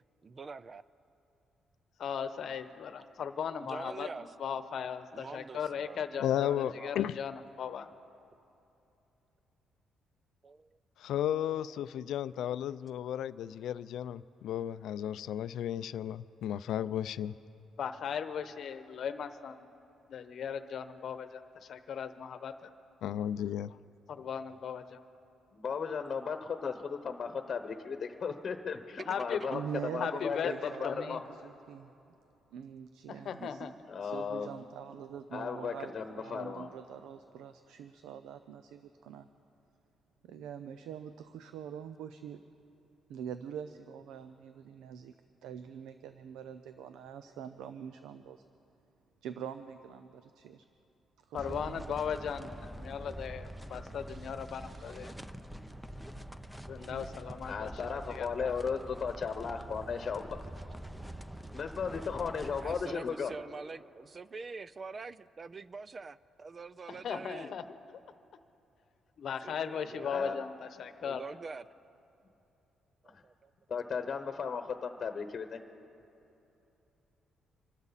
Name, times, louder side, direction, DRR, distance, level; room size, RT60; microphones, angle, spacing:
voice 1, 0.2-0.8 3.6-4.3 5.1-6.1 6.3-7.0 10.4-10.7 11.4-11.9 16.0-16.3 33.4-33.7 54.1-55.1 62.6-67.5 69.4-70.3 71.0-71.7 73.0-73.5, right 4 dB, 35° right, 16 dB, 0.4 m, -46 dB
voice 2, 2.0-7.9 17.8-19.7 20.1-22.7 24.1-25.0 29.1-29.4 30.0-31.2 33.1-33.7 51.3-55.1 56.7-57.7 58.1-58.6 60.0-60.1 66.9-67.6 69.2-71.2, left 7 dB, 65° left, 10 dB, 0.9 m, -38 dB
voice 3, 6.2-7.2 11.0-17.3 23.0-23.8, left 11 dB, 80° left, 16 dB, 0.4 m, -34 dB
voice 4, 25.5-31.2 33.9-34.7 35.3-36.7 57.4-60.3 61.5-63.3 70.0-70.4 73.0-73.2 73.7-75.6, left 6 dB, 45° left, 7 dB, 1.1 m, -36 dB
voice 5, 29.5-30.2 30.5-31.9 32.5-33.6 34.0-39.3 40.2-42.4 43.1-45.1 45.4-48.4 49.2-50.6 51.3-52.0 56.9-57.2, right 8 dB, 90° right, 10 dB, 0.6 m, -44 dB
sound 1, 51.4-62.8, right 1 dB, 5° right, 0.7 m, -45 dB
26.0 x 12.5 x 4.1 m, 2.9 s
cardioid pair, 90°, 0 cm